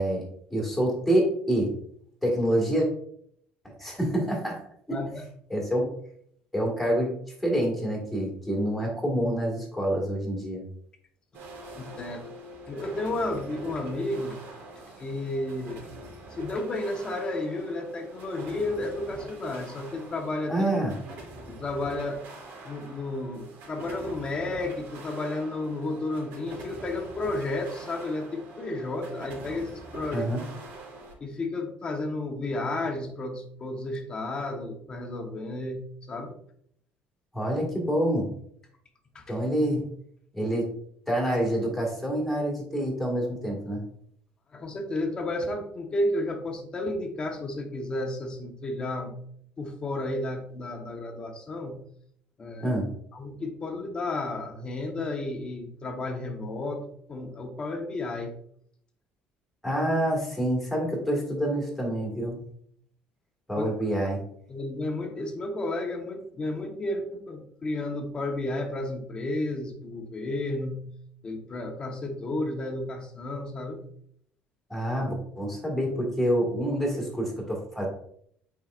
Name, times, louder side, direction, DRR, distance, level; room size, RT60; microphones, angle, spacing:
voice 1, 0.0-1.8 2.2-2.9 3.8-4.6 4.9-5.0 5.5-5.9 6.5-7.2 7.4-10.7 20.5-21.0 30.1-30.5 37.3-38.3 39.3-39.9 40.3-40.7 41.1-43.8 52.6-52.9 59.6-62.4 63.5-64.2 74.7-77.9, right 1 dB, ahead, -3 dB, 1.9 m, -27 dB
voice 2, 4.9-5.2 11.8-12.2 12.7-14.4 15.0-15.9 16.3-20.5 21.5-22.2 22.6-30.3 31.2-35.8 36.1-36.3 39.1-39.4 44.5-49.2 49.6-51.8 52.4-52.6 53.1-58.3 63.6-63.7 64.5-71.0 71.2-73.8, left 2 dB, 25° left, 4 dB, 1.0 m, -32 dB
sound 1, 11.3-31.1, right 2 dB, 75° right, 2.8 m, -44 dB
8.7 x 4.7 x 2.5 m, 0.67 s
cardioid pair, 160°, 4 cm